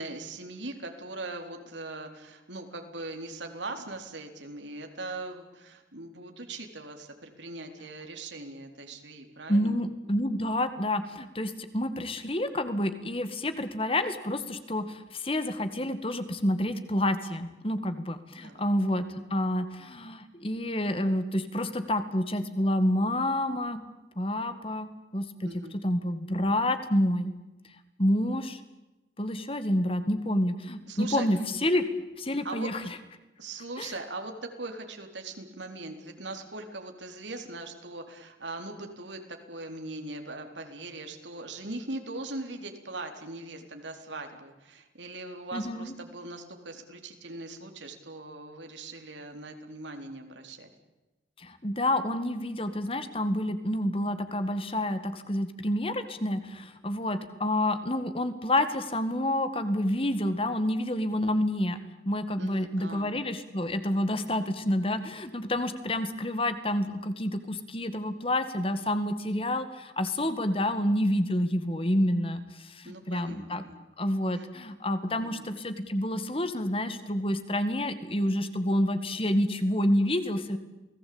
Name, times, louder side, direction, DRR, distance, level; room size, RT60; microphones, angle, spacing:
voice 1, 0.0-9.8 18.4-18.7 25.4-25.8 30.9-31.3 32.4-32.7 33.4-50.7 62.4-63.2 72.9-73.8 74.3-74.4 75.1-75.5, right 2 dB, 85° right, 5 dB, 4.1 m, -40 dB
voice 2, 9.5-23.8 24.2-27.3 28.0-28.6 29.2-31.8 32.2-33.0 33.8-33.9 45.5-45.9 51.4-61.8 62.1-73.6 74.0-80.6, left 1 dB, 30° left, 10 dB, 2.0 m, -28 dB
29.0 x 19.0 x 8.8 m, 1.1 s
head